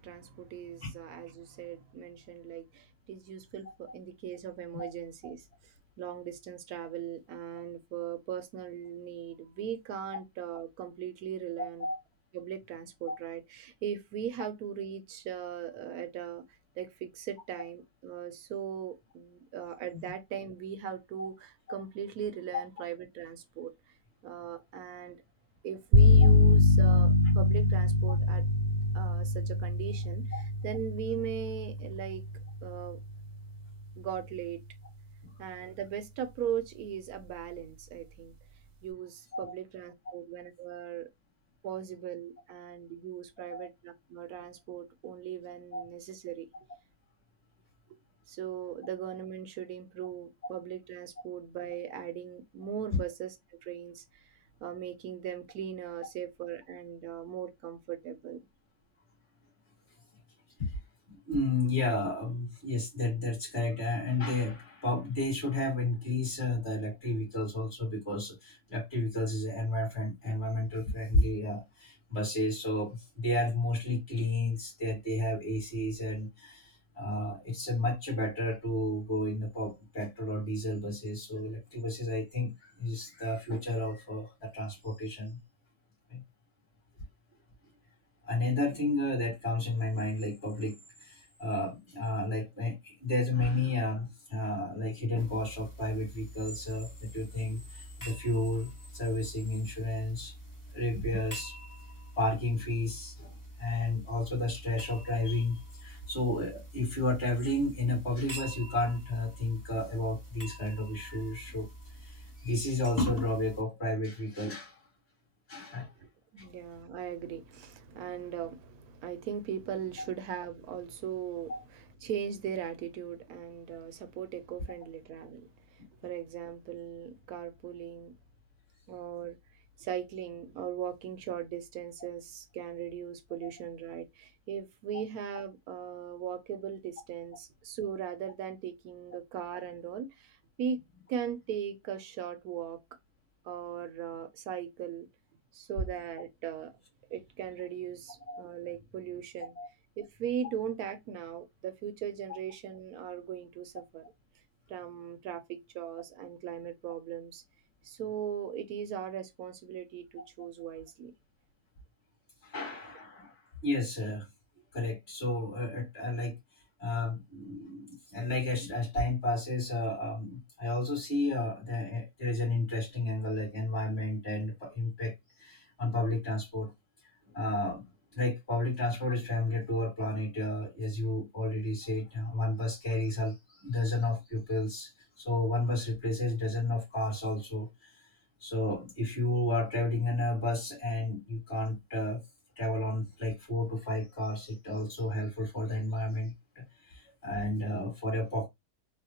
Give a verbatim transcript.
transport is, uh, as you said, mentioned, like it is useful for in the case of emergencies, long distance travel, and for personal need. We can't uh, completely rely on public transport, right? If we have to reach uh, uh, at a like fixed time, uh, so uh, at that time we have to completely rely on private transport, uh, and if we use uh, public transport at uh, such a condition, then we may like uh, got late. And the best approach is a balance, I think. Use public transport whenever possible and use private tra- transport only when necessary. So the government should improve public transport by adding more buses and trains, uh, making them cleaner, safer, and uh, more comfortable. Mm, yeah, um, yes, that that's correct. Uh, and they pub- they should have increased uh, the electric vehicles also, because electric vehicles is environment environmental friendly uh, buses. So they are mostly clean. That they have A Cs, and uh, it's a much better to go in the pub- petrol or diesel buses. So electric buses, I think, is the future of uh, the transportation. Right? Another thing uh, that comes in my mind, like public uh, uh, like uh, there's many um, uh, like hidden costs of private vehicles uh, that you think: the fuel, servicing, insurance, repairs, parking fees, and also the stress of driving. So uh, if you are traveling in a public bus, you can't uh, think uh, about these kind of issues. So this is also a drawback of private vehicle. Yeah, I agree. And um I think people should have also changed their attitude and uh, support eco-friendly travel. For example, carpooling or cycling or walking short distances can reduce pollution, right? If we have a walkable distance, so rather than taking a car and all, we can take a short walk or uh, cycle, so that uh, it can reduce uh, like pollution. If we don't act now, the future generation are going to suffer from traffic chores and climate problems. So it is our responsibility to choose wisely. Yes, uh, correct. So, uh, it- uh, like, um, and like as, as time passes, uh, um, I also see uh, that there is an interesting angle, like environment and pu- impact on public transport. Uh, like public transport is familiar to our planet, uh, as you already said. Uh, one bus carries a dozen of pupils, so one bus replaces dozen of cars also. So if you are traveling in a bus and you can't uh, travel on like four to five cars, it also helpful for the environment and uh, for your pocket.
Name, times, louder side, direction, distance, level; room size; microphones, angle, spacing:
voice 1, 0.0-5.5 6.0-11.9 12.3-16.4 16.8-23.7 24.2-25.2 25.6-28.4 28.9-30.2 30.6-32.2 32.6-33.0 34.0-34.6 35.4-38.3 38.8-41.1 41.6-46.5 48.3-54.0 54.6-58.4 116.0-128.1 128.9-129.4 129.8-140.8 141.1-142.8 143.4-145.1 145.5-146.7 147.1-149.5 150.0-154.0 154.7-157.4 157.8-161.1, right 9 dB, 70° right, 1.0 m, -39 dB
voice 2, 0.8-1.2 4.7-4.9 11.6-12.0 13.1-13.2 21.2-21.3 30.3-30.4 39.3-39.5 43.5-43.7 45.7-45.8 52.9-53.0 60.6-60.7 61.1-85.4 86.1-86.2 88.2-100.3 100.7-101.6 102.2-111.7 112.0-114.8 115.5-115.9 116.4-116.5 121.5-121.6 133.4-133.5 148.3-148.4 149.6-149.7 162.4-163.3 163.6-164.3 164.7-166.4 166.8-175.1 175.4-176.7 177.3-177.9 178.1-184.9 185.2-187.9 188.4-192.2 192.6-198.5, left 2 dB, 40° left, 2.1 m, -32 dB
sound 1, 25.9-33.6, left 2 dB, 90° right, 1.3 m, -24 dB
sound 2, 95.2-113.6, left 1 dB, 20° left, 0.6 m, -43 dB
4.1 x 2.0 x 2.7 m
omnidirectional pair, 1.8 m